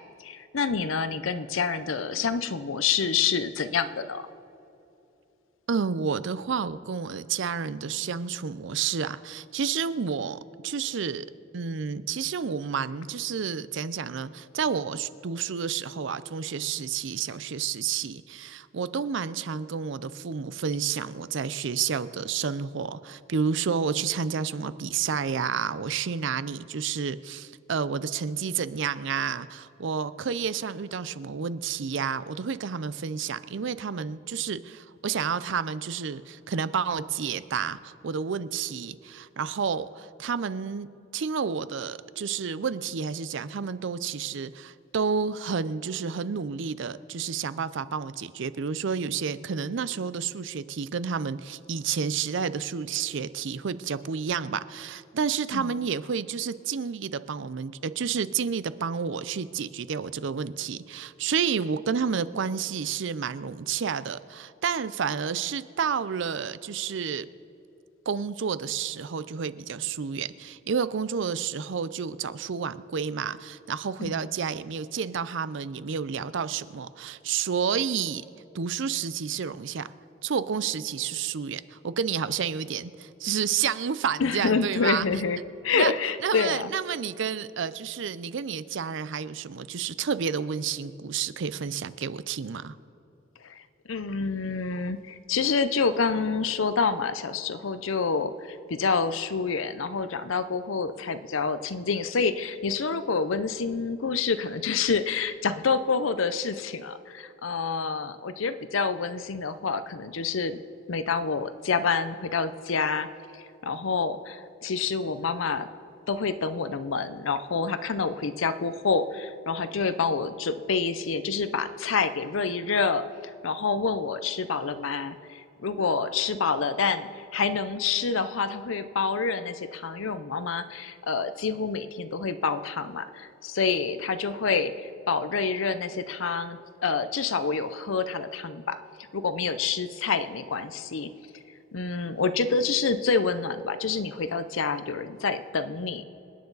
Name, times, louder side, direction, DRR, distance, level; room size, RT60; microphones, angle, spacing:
voice 1, 0.2-4.2 55.5-55.7 74.0-74.2 84.2-86.7 93.4-93.6 93.9-110.6 110.9-113.1 113.3-115.7 116.1-123.0 123.4-138.8 139.1-141.1 141.7-146.0, left 5 dB, 85° left, 12 dB, 0.7 m, -27 dB
voice 2, 5.7-11.3 11.5-40.9 41.1-67.2 68.1-78.2 78.5-79.9 80.2-85.1 85.7-85.9 86.2-92.8, right 6 dB, 65° right, 15 dB, 0.5 m, -30 dB
27.0 x 9.4 x 4.0 m, 2.9 s
head